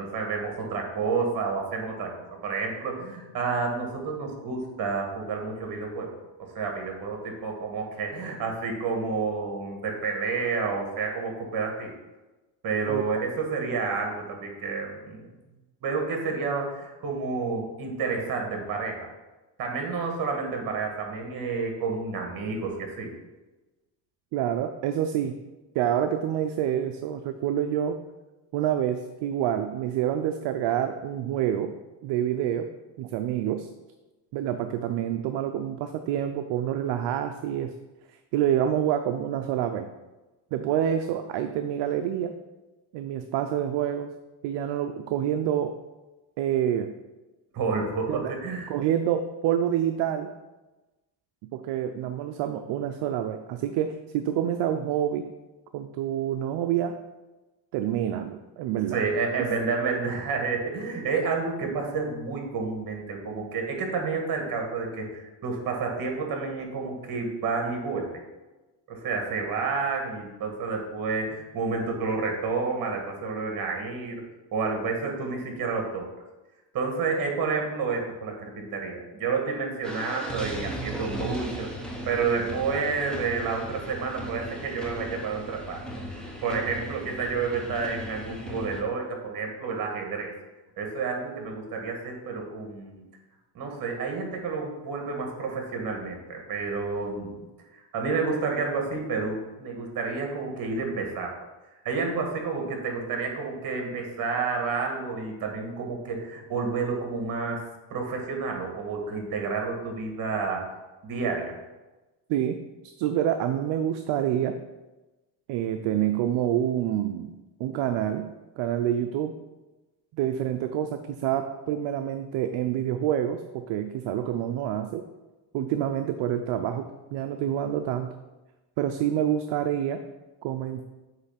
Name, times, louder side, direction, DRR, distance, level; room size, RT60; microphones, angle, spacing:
voice 1, 0.0-2.1 2.4-11.9 12.6-15.3 15.8-19.1 19.6-23.1 47.5-48.7 58.9-68.2 68.9-74.2 74.5-76.1 76.7-81.7 82.0-86.0 86.4-90.3 90.8-93.0 93.5-97.5 97.7-101.3 101.8-107.6 107.9-110.6 111.0-111.5, right 4 dB, 50° right, 2 dB, 1.7 m, -30 dB
voice 2, 24.3-25.3 25.7-28.0 28.5-32.7 33.0-33.7 34.3-37.7 38.3-39.9 40.5-42.3 42.9-44.1 44.4-45.7 46.4-46.9 48.1-48.3 48.7-50.3 51.5-55.3 55.7-57.0 57.7-59.0 112.3-114.6 115.5-119.3 120.1-125.0 125.5-128.1 128.8-130.0 130.4-130.8, right 10 dB, 65° right, 7 dB, 0.6 m, -27 dB
sound 1, 79.8-88.8, right 1 dB, ahead, 0.8 m, -37 dB
8.0 x 3.2 x 5.7 m, 1.1 s
cardioid pair, 130°, 45 cm